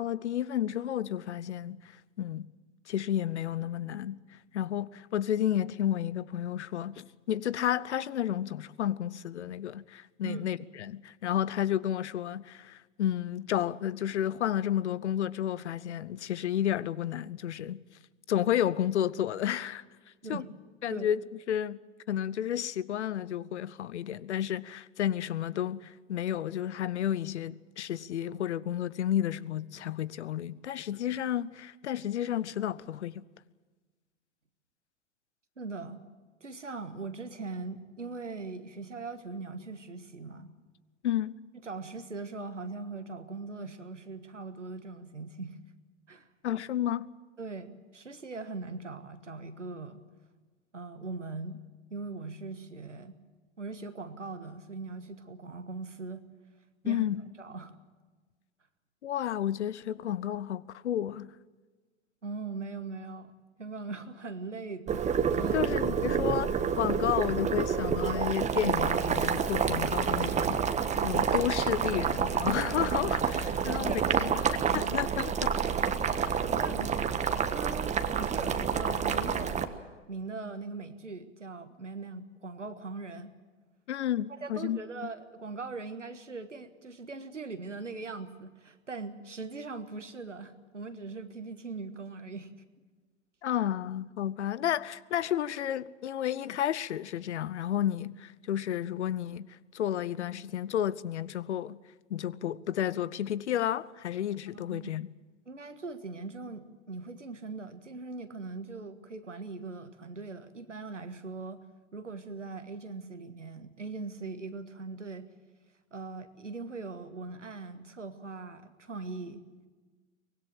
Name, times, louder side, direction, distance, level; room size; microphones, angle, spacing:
voice 1, 0.0-1.8 2.2-2.5 2.9-4.2 4.5-17.8 18.3-19.8 20.3-20.4 20.8-21.2 21.5-21.8 22.1-33.2 41.0-41.4 46.4-47.1 56.8-57.2 59.0-61.3 65.5-70.6 71.0-74.3 74.7-75.5 83.9-84.8 93.4-101.8 102.1-105.1, left 10 dB, 70° left, 0.8 m, -31 dB
voice 2, 35.6-36.0 36.4-40.5 41.6-45.6 46.1-46.3 47.4-50.0 50.7-51.6 51.9-53.2 53.6-56.2 56.8-57.0 57.4-57.8 62.2-63.3 63.6-65.1 65.3-65.8 66.1-66.4 73.6-75.0 76.2-79.8 80.1-83.3 84.3-92.5 104.5-104.9 105.4-111.6 111.9-115.3 115.9-119.4, right 3 dB, 90° right, 1.6 m, -40 dB
Boiling, 64.9-79.6, right 7 dB, 20° right, 1.4 m, -28 dB
24.0 x 20.0 x 7.6 m
figure-of-eight pair, 90°, 36 cm